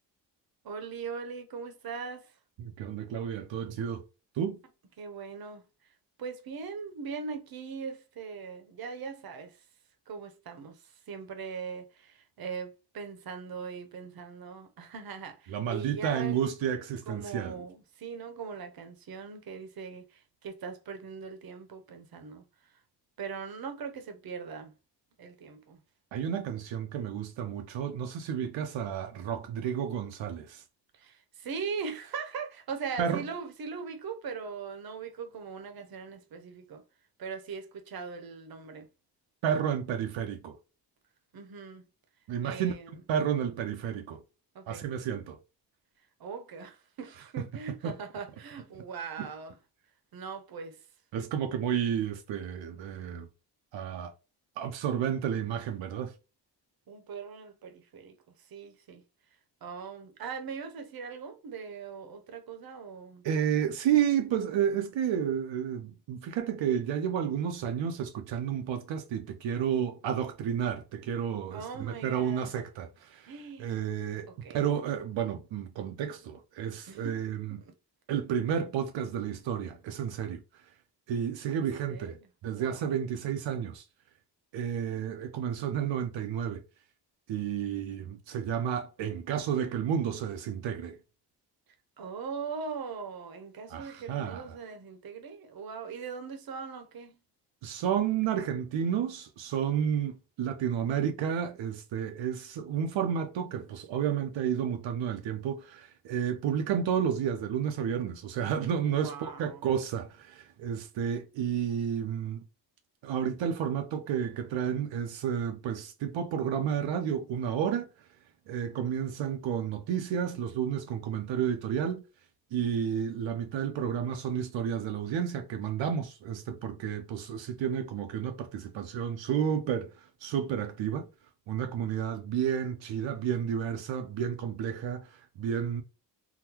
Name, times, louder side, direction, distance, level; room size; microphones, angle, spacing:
voice 1, 0.6-2.3 5.0-5.9 6.2-9.6 10.1-16.4 17.1-22.8 23.2-24.7 25.2-25.8 30.9-36.8 37.2-38.9 41.3-41.8 42.4-43.0 44.5-44.9 46.2-49.6 50.1-50.9 56.9-59.0 59.6-63.3 71.5-72.5 73.3-73.8 74.3-74.6 76.9-77.2 77.5-77.7 81.5-82.3 82.5-82.9 92.0-97.2 108.9-109.6, right 5 dB, 55° right, 0.7 m, -40 dB
voice 2, 2.6-4.0 4.4-4.6 15.5-17.5 26.1-30.6 33.0-33.2 39.4-40.6 42.3-44.2 44.7-45.4 47.8-48.0 49.2-49.3 51.1-53.3 53.7-54.1 54.6-56.1 63.2-73.3 73.6-74.3 74.5-77.6 78.1-80.6 81.1-82.2 82.4-83.8 84.5-86.6 87.3-91.0 93.7-94.6 97.6-112.4 113.0-117.9 118.5-122.0 122.5-131.1 131.5-135.8, right 8 dB, 90° right, 0.6 m, -31 dB
3.8 x 2.1 x 2.8 m
cardioid pair, 110°, 43 cm